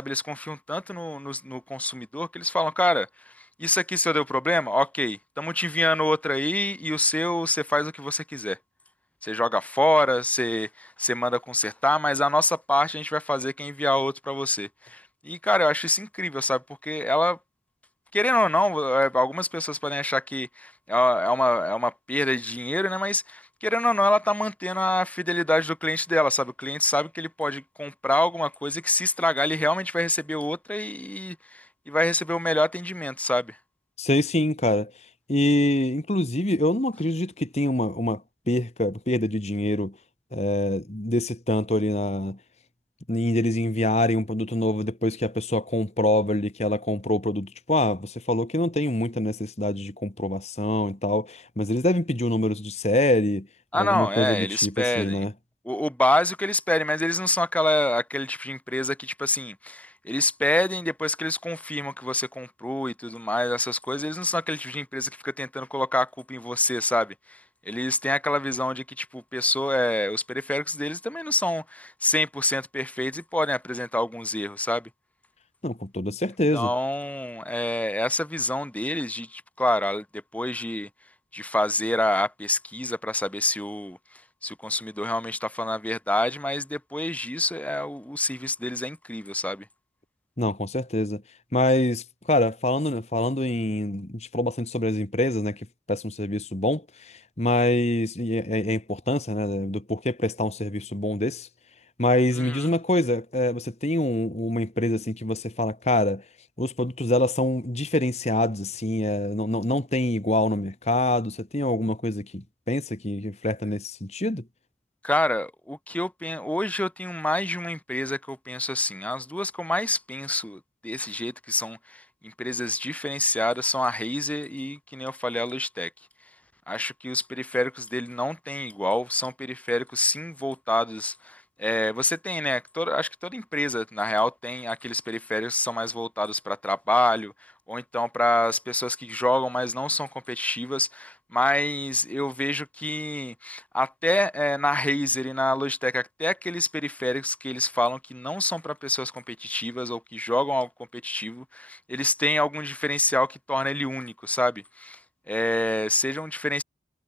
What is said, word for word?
Eles confiam tanto no, no, no consumidor que eles falam, cara, isso aqui seu deu problema? Ok, estamos te enviando outra aí e o seu, você faz o que você quiser. Você joga fora, você, você manda consertar, mas a nossa parte a gente vai fazer que é enviar outro para você. E, cara, eu acho isso incrível, sabe? Porque ela, querendo ou não, algumas pessoas podem achar que é uma, é uma perda de dinheiro, né? Mas, querendo ou não, ela tá mantendo a fidelidade do cliente dela, sabe? O cliente sabe que ele pode comprar alguma coisa e que se estragar ele realmente vai receber outra e, e vai receber o melhor atendimento, sabe? Sei sim, cara. E, inclusive, eu não acredito que tenha uma, uma perca, perda de dinheiro é, desse tanto ali na, em eles enviarem um produto novo depois que a pessoa comprova ali que ela comprou o produto. Tipo, ah, você falou que não tem muita necessidade de comprovação e tal, mas eles devem pedir o número de série, Ah, alguma não, coisa é, do eles tipo assim, pedem. né? O, o básico eles pedem, mas eles não são aquela, aquele tipo de empresa que, tipo assim, eles pedem depois que eles confirmam que você comprou e tudo mais, essas coisas, eles não são aquele tipo de empresa que fica tentando colocar a culpa em você, sabe? Eles têm aquela visão de que, tipo, pessoa, é, os periféricos deles também não são cem por cento perfeitos e podem apresentar alguns erros, sabe? Não, com toda certeza. Então, é, essa visão deles de, tipo, claro, a- depois de, de fazer a, a pesquisa para saber se o, se o consumidor realmente está falando a verdade, mas depois disso é, o, o serviço deles é incrível, sabe? Não, com certeza. Mas, cara, falando, falando em. A gente falou bastante sobre as empresas, né, que prestam um serviço bom, mas. E a, e a importância, né, do porquê prestar um serviço bom desse. Mas me diz Uhum. uma coisa, é, você tem um- uma empresa assim que você fala, cara, os produtos dela são diferenciados, assim, é, não, não, não tem igual no mercado. Você tem alguma coisa que pensa que, que flerta nesse sentido? Cara, o que eu penso. Hoje eu tenho mais de uma empresa que eu penso assim. As duas que eu mais penso desse jeito, que são empresas diferenciadas, são a Razer e, que nem eu falei, a Logitech. Acho que os periféricos dele não tem igual, são periféricos sim voltados. É, você tem, né? Toda, acho que toda empresa, na real, tem aqueles periféricos que são mais voltados para trabalho, ou então para as pessoas que jogam, mas não são competitivas. Mas eu vejo que até é, na Razer e na Logitech, até aqueles periféricos que eles falam que não são para pessoas competitivas ou que jogam algo competitivo, eles têm algum diferencial que torna ele único, sabe? É, seja um diferencial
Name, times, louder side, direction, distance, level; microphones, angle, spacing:
voice 1, 0.0-3.1 3.6-8.6 9.2-17.4 18.1-33.6 53.7-55.2 55.7-67.4 67.7-74.9 76.5-80.0 80.3-80.9 81.3-84.0 84.4-89.6 102.4-102.7 115.0-125.9 126.7-137.3 137.7-155.0 155.3-156.6, left 1 dB, 10° left, 1.8 m, -26 dB
voice 2, 34.0-34.9 35.3-38.2 38.5-40.0 40.3-42.4 43.1-53.5 53.7-55.3 75.6-76.7 90.4-91.2 91.5-101.5 102.0-106.2 106.6-114.4, left 1 dB, 35° left, 1.9 m, -25 dB
head